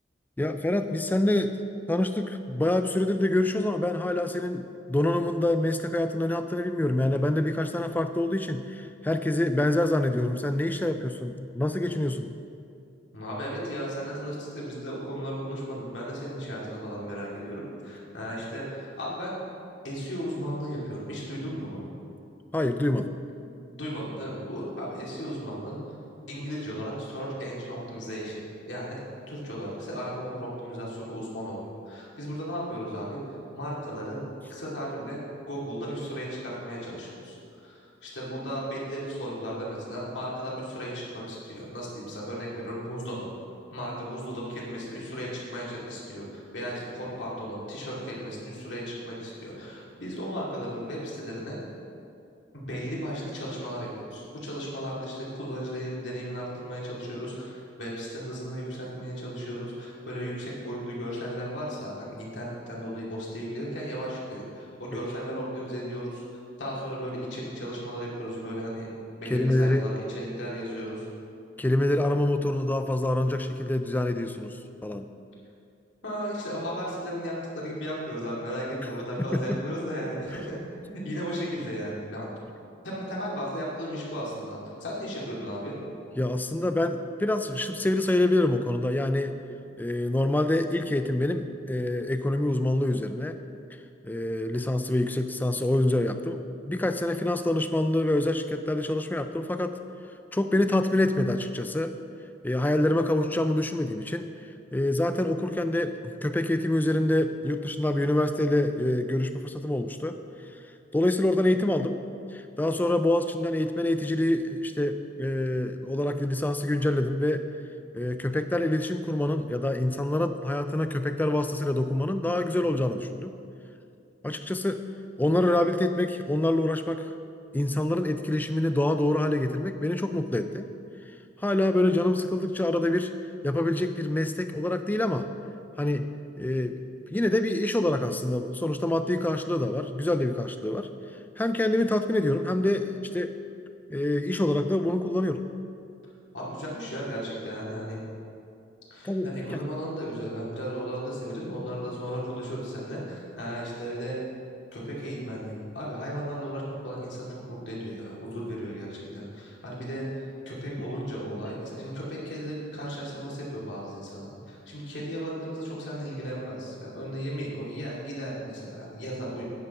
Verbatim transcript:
Ya Ferhat, biz seninle tanıştık. Bayağı bir süredir de görüşüyoruz ama ben hala senin donanımında, meslek hayatında ne yaptığını bilmiyorum. Yani ben de birkaç tane farklı olduğu için herkesi benzer zannediyorum. Sen ne işler yapıyorsun? Nasıl geçiniyorsun? Abi evet ya seninle tanıştık da biz de o konuları konuşmadık. Ben de senin iş hayatını falan merak ediyorum. Ha işte abi ben S E O uzmanlığı yapıyorum. Hiç duydun mu bunu? Hayır, duymadım. Duymadın değil mi? Bu abi S E O uzmanlığı İngilizce olarak Search Engine Optimization. Yani Türkçe olarak ise arama motor optimizasyonu uzmanı olmak. Biz burada ne yapıyoruz abi? Markaları kısa tahlille Google'da üst sıraya çıkartmaya çalışıyoruz. İşte burada belirli sorgularda mesela markalar üst sıraya çıkmak istiyor. Nasıl diyeyim sana, örnek veriyorum, buzdolabı. Marka buzdolabı kelimesini üst sıraya çıkmaya ça- istiyor. Veya işte kot pantolon, tişört kelimesini üst sıraya çıkmak istiyor. Biz o markaların web sitelerine belli başlı çalışmalar yapıyoruz. Bu çalışmalarda işte kullanıcı deneyim- deneyimini arttırmaya çalışıyoruz. Web site hızını yükseltmeye çalışıyoruz. Böyle yüksek boyutlu görseller varsa hani internetten dolayı o siteye gelirken yavaş gidiyor. O Evet. görselleri optimize ediyoruz. Daha sonra böyle içerik çalışmaları yapıyoruz. Böyle hani belirli sayfalara Kelimeleri içerikler yazıyoruz. kelimeleri arama motorunu daha fazla aranacak şekilde dizayn ediyorsunuz falan. Ha işte o haber sitelerinin yaptıkları gibi yapmıyoruz abi, merak etme, o kadar fazla yapmıyoruz da yani. Yine o şekilde yani. Yani tem- temel bazda yaptığım iş bu aslında. Sen ne iş yapıyordun abi? Ya aslında ben biraz şıp sevdi sayılabilirim o konuda. Yani e, normalde ilk eğitim benim e, ekonomi uzmanlığı üzerine. E, lisansı ve yüksek lisansı o yüzden yaptım. Birkaç sene finans danışmanlığı ve özel şirketlerde çalışma yaptım. Fakat çok beni tatmin etmedi açıkçası. E, hayallerime kavuşacağımı düşünmediğim için. E, zaten okurken de köpek eğitimi üzerinde yurt dışından bir üniversiteyle e, görüşme fırsatım olmuştu. Dolayısıyla oradan eğitim aldım. Daha sonra Boğaziçi'nden eğitmen eğiticiliği işte e, olarak lisansı güncelledim ve e, köpeklerle iletişim kurmanın ya da insanların hayatına köpekler vasıtasıyla dokunmanın daha güzel olacağını düşündüm. Açıkçası onları rehabilite etmek, onlarla uğraşmak, insanların etkileşimini daha doğru hale getirmek beni çok mutlu etti. Hala böyle canım sıkıldıkça arada bir yapabilecek bir meslek olarak değil ama hani e, yine de bir iş olarak aslında sonuçta maddi karşılığı da var. Güzel de bir karşılığı var. Hem kendimi tatmin ediyorum hem de işte e, iş olarak da bunu kullanıyorum. Abi güzelmiş ya gerçekten, yani hani yani Tabii. ekonomi alanı da güzel. Ben biraz oraları da severim. Onları da sonra konuşuruz seninle. Ha işte bir de köpek eğitmenliği. Abi hayvanlarla uğraşmak falan insanı çok mutlu ediyor ya. Huzur veriyor gerçekten. Hani bir de köpek olunca olay. Mesela şimdi köpek kediyle karşılaştırması yapıyor bazı insanlar. Şimdi kediye baktığımızda çok seninle ilgilenmez. Yani önüne yemeği koy, yer, gider mesela. Yatar, uyur.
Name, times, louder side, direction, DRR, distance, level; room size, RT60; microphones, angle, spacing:
voice 1, 0.4-1.5 1.9-12.4 22.5-23.1 64.9-65.1 69.3-69.9 71.6-75.1 79.2-79.6 86.2-89.4 89.8-93.4 94.0-99.7 100.3-101.9 102.4-104.3 104.7-110.2 110.9-112.0 112.3-117.4 117.9-123.3 124.2-124.8 125.2-127.1 127.5-130.7 131.4-133.1 133.4-135.3 135.8-136.8 137.1-140.9 141.4-143.3 143.9-145.4 149.0-149.6, left 1 dB, 10° left, 8 dB, 0.3 m, -26 dB
voice 2, 13.1-19.4 19.8-21.8 23.7-25.8 26.3-28.4 28.6-29.0 29.3-31.6 31.9-34.2 34.5-43.3 43.7-51.6 52.5-68.9 69.2-71.1 76.0-80.6 80.8-82.3 82.8-85.8 146.3-148.0 148.9-154.2 154.7-169.4, equal, 70° left, -5 dB, 2.5 m, -35 dB
9.6 x 6.6 x 5.4 m, 2.5 s
head